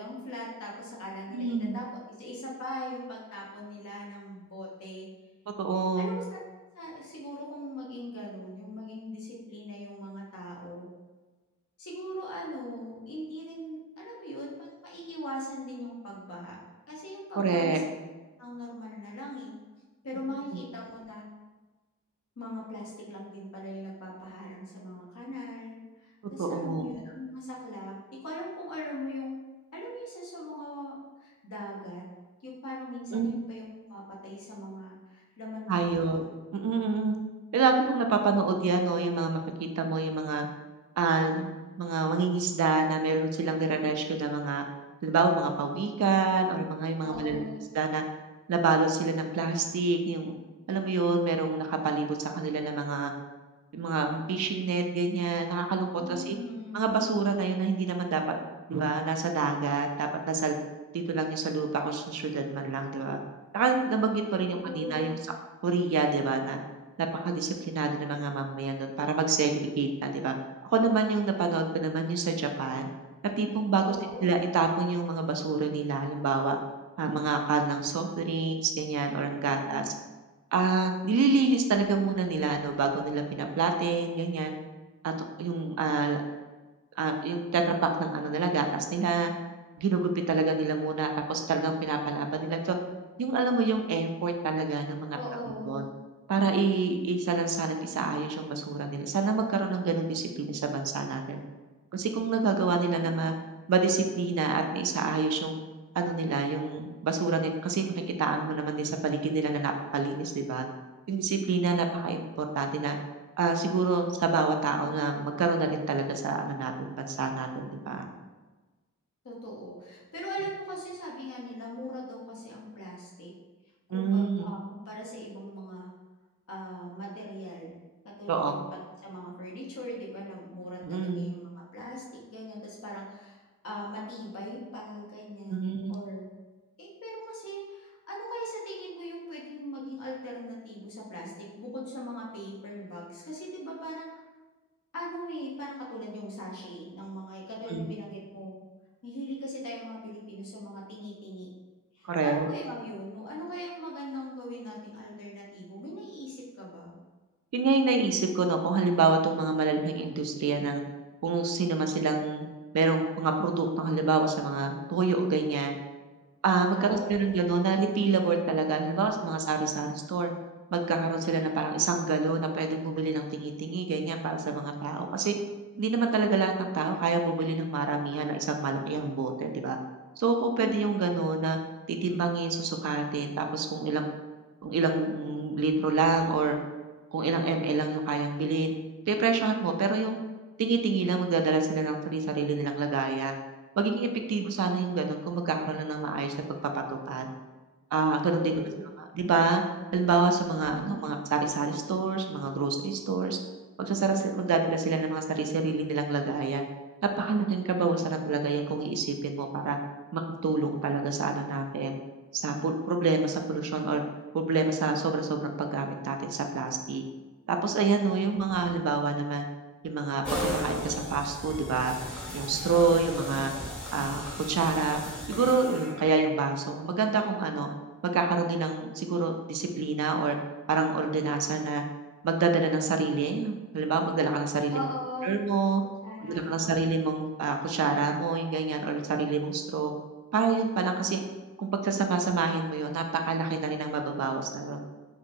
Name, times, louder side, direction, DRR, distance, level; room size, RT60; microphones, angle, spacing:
voice 1, 0.0-1.9 2.2-5.1 6.0-6.2 6.7-10.9 11.8-16.6 16.9-17.8 18.4-19.5 20.0-21.2 22.4-27.9 28.2-29.3 29.7-30.9 31.2-32.0 32.4-36.1 47.0-47.6 56.0-56.8 64.4-65.2 73.8-74.3 79.6-79.9 95.1-95.9 102.7-103.4 119.2-123.3 123.9-125.9 126.5-127.7 128.2-128.6 129.0-136.2 136.8-144.2 144.9-148.6 149.0-151.5 151.9-157.0 166.7-167.1 169.1-169.2 169.6-169.7 180.6-180.7 198.4-198.8 200.5-201.0 234.7-235.3 236.0-236.9, equal, 85° left, -3 dB, 0.7 m, -40 dB
voice 2, 1.3-1.8 5.6-6.1 17.4-17.8 26.4-26.8 33.1-33.3 35.7-36.2 36.5-37.2 37.5-39.4 39.8-40.5 41.0-44.7 45.0-47.4 47.7-48.0 48.5-50.3 50.7-53.1 53.7-56.4 56.7-58.3 58.7-60.5 60.9-63.2 63.5-65.2 65.6-66.6 67.0-70.4 70.6-72.9 73.4-74.0 74.2-76.6 77.0-79.9 80.5-84.5 85.0-85.1 85.4-86.2 87.0-89.3 89.8-92.8 93.2-95.2 95.7-95.9 96.3-101.4 101.9-103.3 103.7-105.6 106.0-110.7 111.1-113.0 113.4-118.1 123.9-124.5 128.3-128.6 130.8-131.3 135.5-135.9 147.7-147.9 152.1-152.5 157.5-160.8 161.2-162.5 162.7-165.8 166.4-170.3 170.7-175.3 175.8-179.8 180.2-181.6 181.9-184.1 184.6-186.6 187.1-188.7 189.1-190.2 190.6-193.3 193.8-196.3 196.7-197.3 197.9-198.5 199.1-199.6 199.9-203.4 203.8-206.6 207.2-209.8 210.1-212.0 212.3-214.0 214.3-217.0 217.5-219.5 219.8-222.0 222.3-223.5 223.9-225.0 225.3-227.7 228.0-230.4 230.7-231.8 232.2-234.8 235.2-235.8 236.2-239.9 240.3-241.2 241.6-244.9, right 4 dB, 90° right, 6 dB, 0.3 m, -27 dB
sound 1, 220.2-226.3, left 1 dB, 5° left, 0.5 m, -36 dB
3.0 x 2.8 x 2.6 m, 1.2 s
head